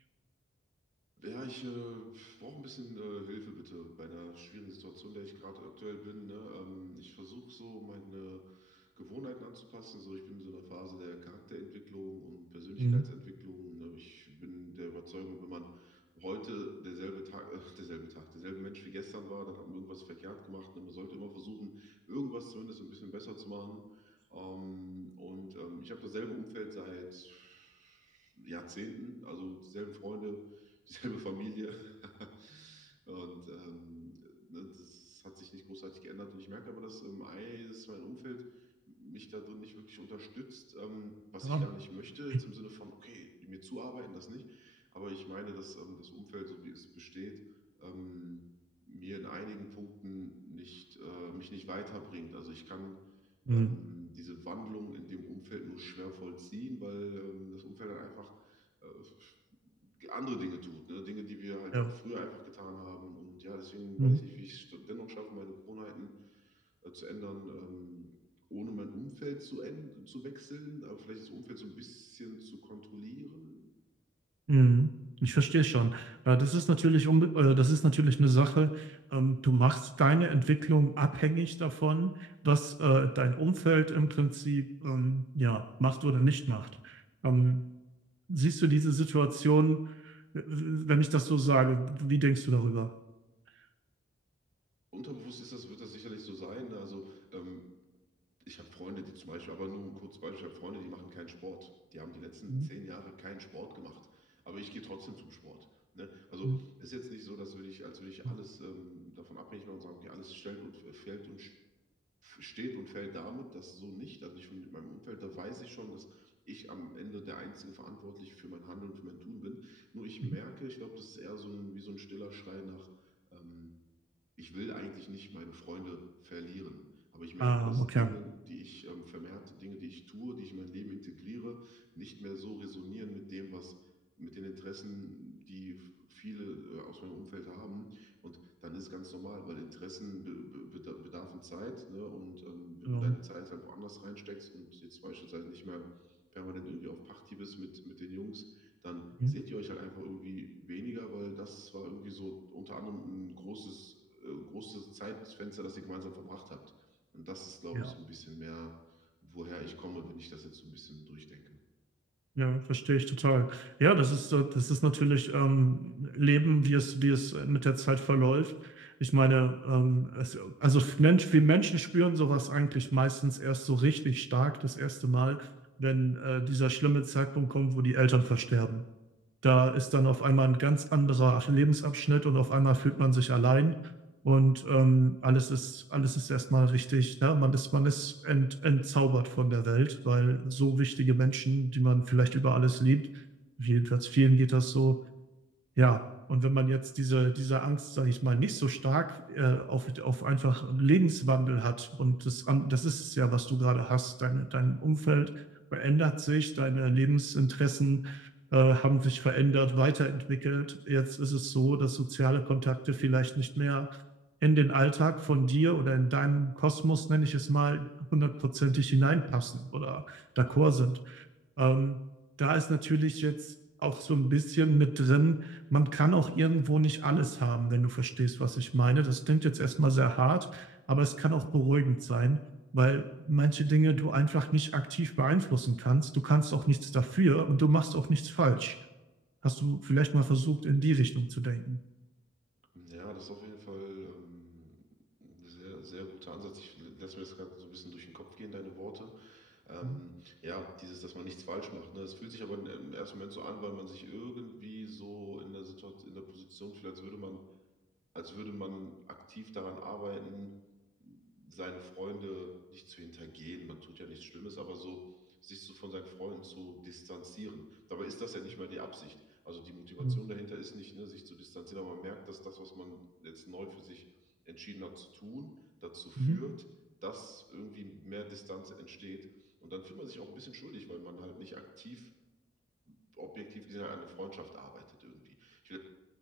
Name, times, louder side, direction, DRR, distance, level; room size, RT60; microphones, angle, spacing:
voice 1, 1.2-47.3 47.8-48.4 48.9-52.9 53.5-59.3 59.8-68.2 68.5-73.7 94.9-97.6 98.5-105.6 105.9-111.5 112.2-123.7 124.4-126.8 127.1-133.7 134.2-145.8 146.3-149.0 149.3-156.6 157.1-161.5 242.7-244.8 245.2-257.4 258.1-260.5 261.0-275.5 275.8-276.5 277.0-282.1 282.9-285.8, right 1 dB, 40° right, 2 dB, 2.2 m, -46 dB
voice 2, 74.5-74.9 75.2-87.6 88.3-92.9 102.5-102.7 106.4-106.6 127.4-128.1 142.9-143.1 149.2-149.3 157.7-157.9 162.4-175.5 175.8-178.8 179.4-183.7 184.2-193.2 193.6-195.0 195.8-205.4 205.7-214.0 214.4-221.2 221.6-222.0 222.4-223.5 223.8-232.4 232.7-238.7 239.4-241.8 249.8-250.0 270.0-270.2 276.2-276.4, right 3 dB, 85° right, 9 dB, 0.6 m, -27 dB
19.5 x 19.0 x 2.9 m, 1.1 s
head